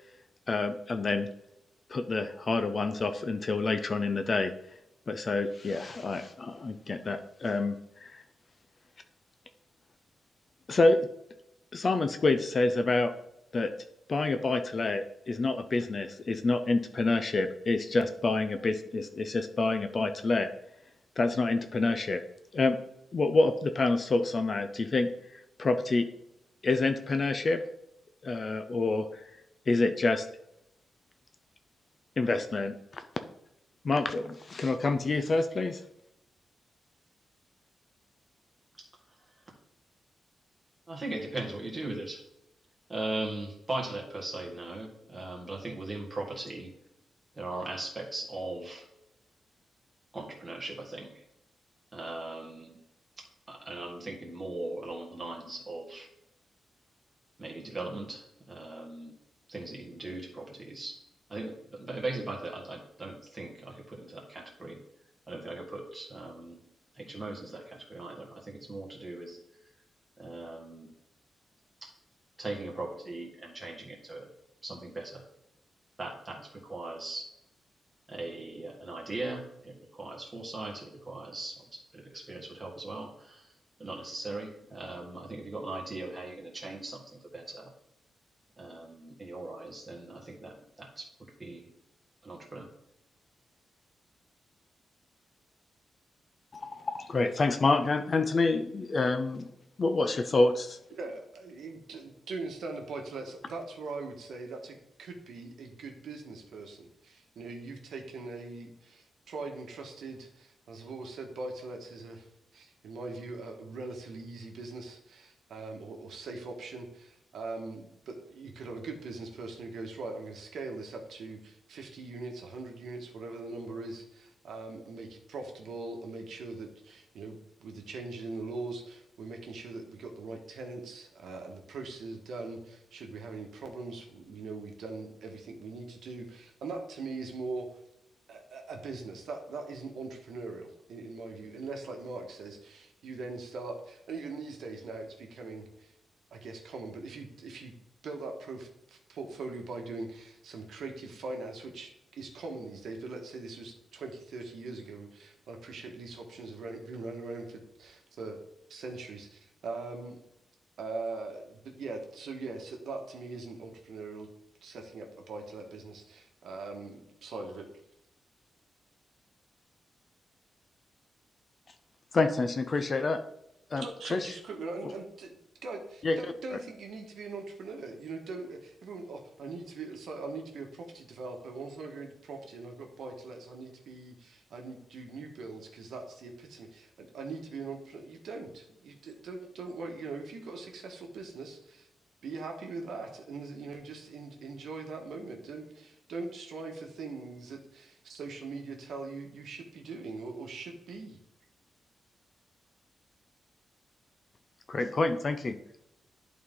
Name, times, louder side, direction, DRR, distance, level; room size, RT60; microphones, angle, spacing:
voice 1, 0.5-1.3 1.9-4.5 5.1-8.2 10.7-11.1 11.7-13.1 13.5-13.7 14.1-20.5 21.2-22.2 22.5-22.8 23.1-26.1 26.6-27.6 28.2-29.2 29.7-30.3 32.2-33.0 33.8-35.8 96.5-99.5 99.8-100.8 172.1-173.2 173.7-174.3 176.0-176.2 176.5-176.6 204.7-205.6, left 3 dB, 30° left, 9 dB, 0.4 m, -28 dB
voice 2, 38.8-39.3 40.9-42.2 42.9-46.7 47.3-48.9 50.1-51.2 51.9-52.8 53.2-56.1 57.4-59.1 59.5-61.0 61.3-64.8 65.3-66.6 66.9-69.4 70.2-70.9 71.8-71.9 72.4-74.3 74.6-75.2 76.0-77.3 78.1-83.5 83.8-87.7 88.6-91.7 92.2-92.7, right 2 dB, 15° right, -1 dB, 1.7 m, -39 dB
voice 3, 100.9-112.2 112.5-137.7 138.3-145.9 146.3-147.7 148.0-148.7 149.1-151.9 152.2-158.4 158.7-160.2 160.8-164.3 164.6-167.7 173.8-175.4 175.6-191.9 192.2-201.2, right 3 dB, 70° right, 3 dB, 1.3 m, -41 dB
11.0 x 4.0 x 3.7 m, 0.82 s
wide cardioid pair, 175°, 0 cm